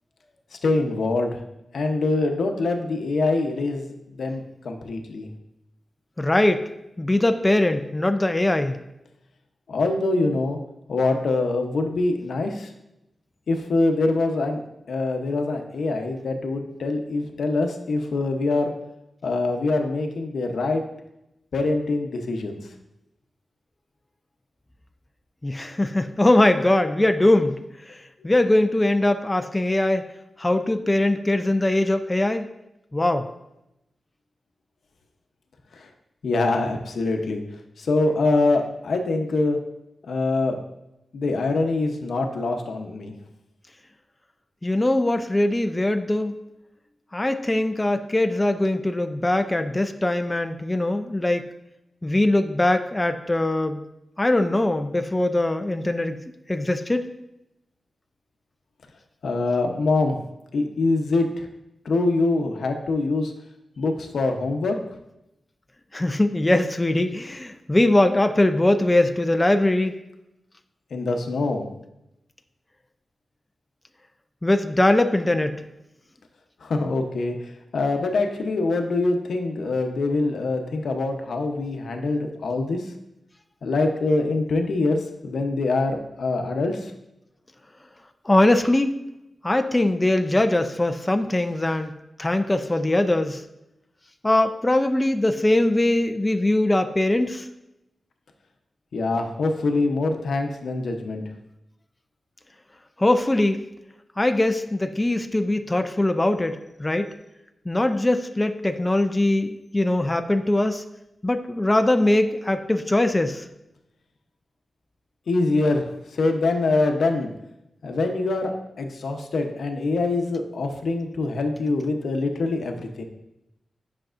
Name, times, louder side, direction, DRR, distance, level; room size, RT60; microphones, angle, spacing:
voice 1, 0.6-1.4 1.7-5.3 9.7-10.6 10.9-12.7 13.5-14.6 14.9-18.7 19.2-20.8 21.5-22.6 36.2-37.4 37.8-39.6 40.1-40.6 41.1-43.1 59.2-60.2 60.5-61.3 61.9-63.3 63.8-64.8 70.9-71.7 76.6-77.3 77.7-82.8 83.6-86.8 98.9-101.2 115.3-115.8 116.2-117.3 117.8-118.5 118.8-123.0, left 3 dB, 85° left, 4 dB, 0.8 m, -24 dB
voice 2, 6.2-6.7 7.0-8.8 25.4-30.1 30.4-32.5 32.9-33.3 44.6-46.3 47.1-51.5 52.0-53.8 54.2-56.2 56.5-57.1 65.9-70.0 74.4-75.6 88.2-89.0 89.4-93.4 94.2-97.5 103.0-103.6 104.2-107.1 107.7-110.8 111.2-113.4, left 1 dB, 15° left, 7 dB, 0.4 m, -21 dB
10.0 x 6.0 x 2.5 m, 0.87 s
wide cardioid pair, 115°, 0 cm